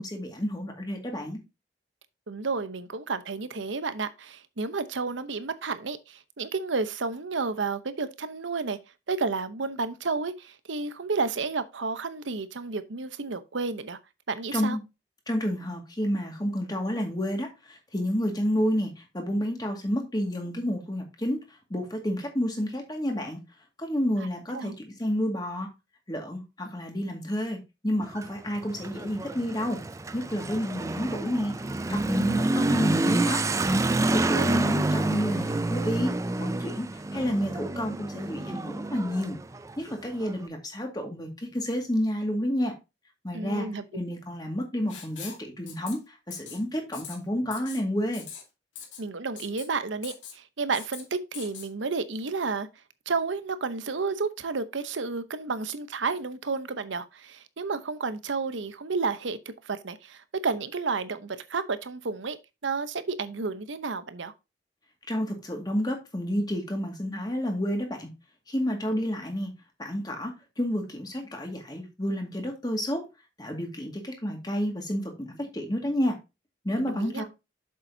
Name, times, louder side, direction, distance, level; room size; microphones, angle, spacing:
voice 1, 0.0-1.4 14.5-14.8 15.3-21.4 21.7-23.4 23.8-25.7 26.1-29.8 30.1-31.5 31.9-33.4 34.0-36.1 36.4-39.4 39.8-42.7 43.2-43.7 43.9-48.3 65.1-68.1 68.5-69.5 69.8-73.0 73.4-76.2 76.6-77.2, equal, 20° left, 2.0 m, -30 dB
voice 2, 2.3-8.8 9.1-14.0 14.3-14.8 24.2-24.7 34.1-34.6 43.3-43.8 49.0-52.7 53.1-62.4 62.6-64.3 76.7-77.2, right 4 dB, 85° right, 0.8 m, -31 dB
Motorcycle / Accelerating revving vroom, 28.0-40.3, right 2 dB, 15° right, 0.4 m, -28 dB
Writing, 44.9-45.4 45.7-45.9 46.3-46.6 46.9-47.1 47.5-47.8 48.1-48.4 48.7-49.0 49.4-49.6 50.0-50.4 50.7-51.0 51.3-51.7, left 7 dB, 85° left, 2.4 m, -41 dB
7.5 x 7.1 x 2.8 m
head